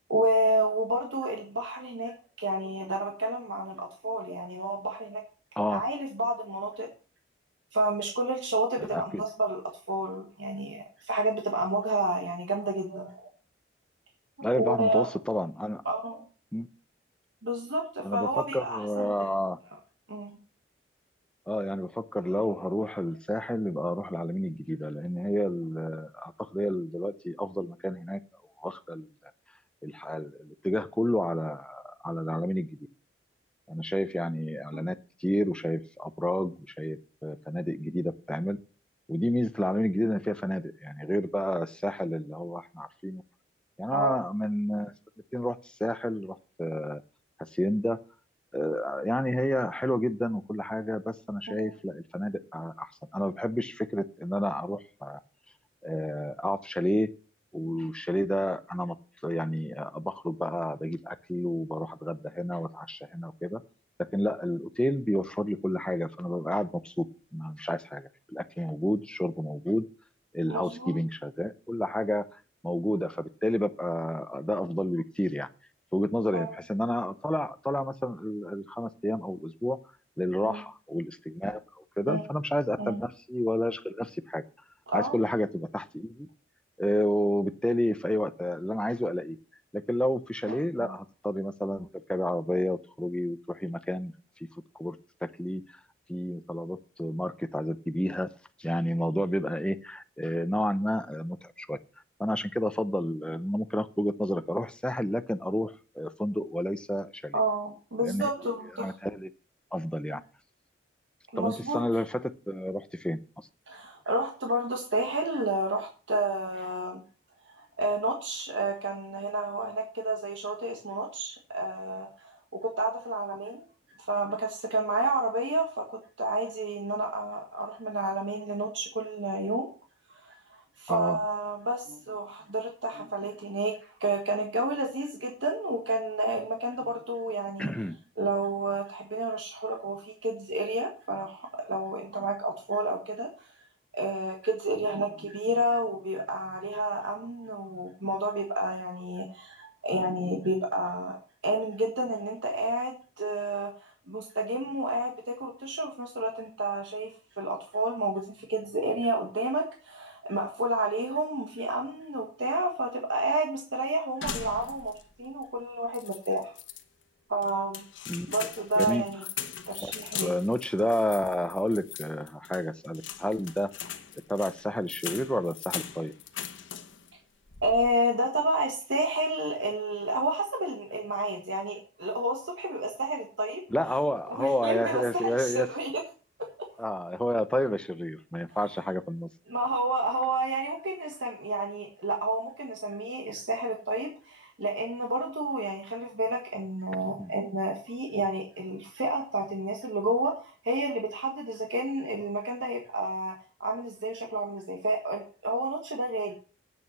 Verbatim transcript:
و وبرضه البحر هناك يعني ده أنا باتكلّم عن الأطفال، يعني هو البحر هناك آه. عالي في بعض المناطق، فمش كل الشواطئ بتبقى أكيد. مناسبة للأطفال، يعني في حاجات بتبقى أمواجها يعني جامدة جدًا. أيوه البحر و المتوسط طبعًا، أنا آه. إمم. بالضبط، أنا فهو بافكّر بيبقى أحسن آه، إمم. آه، يعني بافكّر لو هاروح الساحل يبقى أروح العلمين الجديدة، لإن هي ال أعتقد هي ال دلوقتي أفضل مكان هناك أو واخدة ال الح الاتجاه كُلّه على على العلمين الجديدة. أنا شايف يعني إعلانات كتير وشايف أبراج وشايف فنادق جديدة بتتعمل، ودي ميزة العلمين الجديدة إن فيها فنادق، يعني غير بقى الساحل اللي هو إحنا عارفينه. يعني أنا آه. من سنتين رُحت الساحل، رُحت هاسيندا، آآ يعني هي حلوة جدًا وكل حاجة، بس أنا شايف إمم. لأ الفنادق أ أحسن. أنا ما باحبش فكرة إن أنا أروح آآ أقعد في شاليه والشاليه ده أنا مط يعني باخرج بقى باجيب أكل وباروح أتغدى هنا وأتعشى هنا وكده، لكن لأ الأوتيل بيوفّر لي كل حاجة، فأنا بابقى قاعد مبسوط، ما مش عايز حاجة، الأكل موجود، الشرب موجود، الhousekeeping مضبوط. شغال، كل حاجة موجودة، فبالتالي بابقى ده أفضل لي بكتير يعني، في وجهة نظري يعني، آه. بحيث إن أنا طالع طالع مثلًا ال الخمس أيام أو الأسبوع إمم. للراحة والاستجمام أو كده، فأنا إمم، مش عايز أتعب إمم. نفسي ولا أشغل نفسي بحاجة، عايز كل آه. حاجة تبقى تحت إيدي، آآ وبالتالي في أي وقت اللي أنا عايزه ألاقيه. لكن لو في شاليه لأ، هتضطري مثلًا تركبي عربية وتخرجي وتروحي مكان فيه food court تاكلي، في طلبات ماركت عايزة تجيبيها، يعني الموضوع بيبقى إيه، آآ نوعًا ما مُتعب شوية. فأنا عشان كده أفضّل إن أنا ممكن آخد وجهة نظرك أروح الساحل، لكن أروح فندق وليس شاليه، آه، لإن هي بالضبط دي أنا وتخ متهيأ لي أفضل يعني. طَب أنتِ السنة اللي مضبوط. فاتت رُحتِ فين أصلًا؟ رُحت برضه الساحل، رُحت آآ نوتش آآ كان هنا هو هناك كده زي شاطئ اسمه نوتش، آآ وكنت قاعدة في العلمين، فما كانس كان معايا عربية، فكنت عادي إن أنا أ أروح من العلمين لنوتش كل يوم. آه. فبس وحضرت حفلات هناك، كان الجو لذيذ جدًا، وكان المكان ده برضه يعني لو تحبّني أرشّحه لك هو فيه kids area فح لو أنت معاك أطفال أو كده، آآ kids area هناك كبيرة وبيبقى عليها أمن، والموضوع بيبقى يعني يعني بيبقى آمن جدًا إن أنت قاعد مستجِم وقاعد بتاكل وبتشرب، وفي نفس الوقت أنت شايف الأطفال موجودين في kids area قدّامك، مقفول عليهم وفي أمن وبتاع، فتبقى قاعد مستريّح وهُم بيلعبوا ومبسوطين وكل واحد مرتاح. ف إمم، برضه ده جميل. يعني ترشيح ليّا. نوتش ده هاقول لِك حاجة أسألِك، هل ده تبع الساحل الشرير والّا الساحل الطيب؟ آآ ده تبع الساحل ال هو حسب ال الميعاد، يعني ل هو الصبح بيبقى الساحل الطيب، لأ هو هو وبالليل يا بيبقى يا الساحل يا يا الشرير. آه، هو يا طيب يا شرير، ما ينفعش حاجة في النُص. ما هو هو يعني ممكن نسم يعني لأ، هو ممكن نسميه الساحل الطيب، لإن برضه يعني خلِّ في بالك إن إمم. إن في يعني الفئة بتاعة الناس اللي جوّه هي اللي بتحدد إذا كان المكان ده هيبقى عامل إزاي وشكله عامل إزاي، ف هو نوتش ده غالي.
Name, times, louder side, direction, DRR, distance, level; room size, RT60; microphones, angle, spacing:
voice 1, 0.1-2.1 2.4-5.2 5.7-6.9 7.7-9.6 9.9-13.3 14.4-15.1 15.8-16.2 17.4-19.1 20.1-20.4 43.9-44.2 51.5-51.7 70.5-71.0 76.3-76.5 80.4-80.6 82.1-82.2 82.8-82.9 84.9-85.2 90.5-91.0 107.3-108.9 111.3-111.8 113.7-117.0 117.5-123.6 124.0-129.7 130.2-137.7 138.2-143.3 143.9-151.2 151.4-157.1 157.4-164.9 165.2-166.5 167.3-167.8 168.3-169.2 169.7-170.3 177.6-183.6 184.3-185.9 186.4-186.7 189.5-203.3 203.6-206.3, right 1 dB, 80° right, 2 dB, 1.6 m, -30 dB
voice 2, 8.8-9.2 14.4-15.8 16.5-16.7 18.0-19.6 21.5-28.2 28.6-29.1 29.8-32.7 33.7-34.9 35.2-38.6 39.1-43.2 43.8-44.9 45.3-47.0 47.4-48.0 48.5-55.2 55.8-57.1 57.5-59.0 59.2-63.6 64.0-67.1 67.3-69.9 70.3-75.5 75.9-79.8 80.2-84.4 84.9-86.3 86.8-89.4 89.7-94.1 94.7-95.6 96.1-98.3 98.6-101.8 102.2-107.4 108.0-108.3 108.8-109.3 109.7-110.2 111.4-113.5 130.9-131.2 137.6-138.0 168.1-168.3 168.8-169.1 169.8-169.9 170.2-173.7 174.3-176.1 183.7-185.7 186.8-189.3 197.2-197.3, equal, 5° left, 11 dB, 0.6 m, -30 dB
sound 1, 164.2-165.1 165.4-165.5 165.9-166.8 167.4-177.1 177.5-178.0, left 9 dB, 85° left, 1.1 m, -40 dB
8.7 x 6.8 x 7.3 m, 0.37 s
head